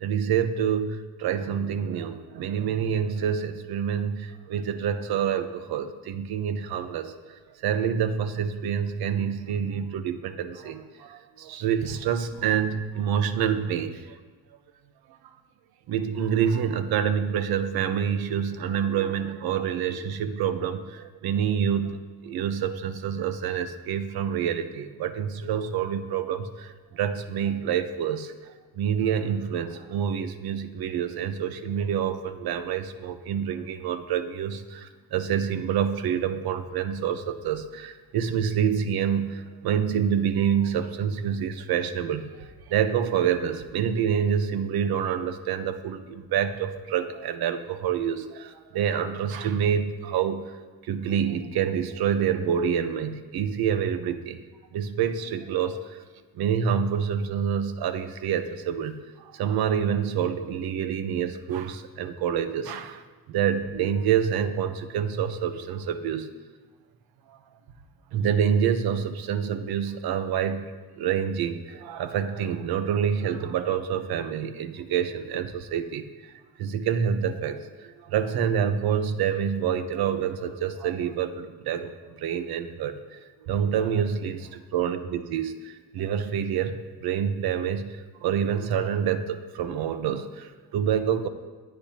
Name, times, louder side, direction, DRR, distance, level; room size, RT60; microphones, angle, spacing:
voice 1, 0.0-7.2 7.6-14.2 15.9-50.5 50.8-54.4 54.7-56.0 56.3-66.3 67.3-67.4 68.1-70.7 71.0-76.3 76.6-91.3, right 8 dB, 85° right, 8 dB, 1.1 m, -27 dB
23.5 x 8.8 x 3.0 m, 1.3 s
cardioid pair, 130°, 36 cm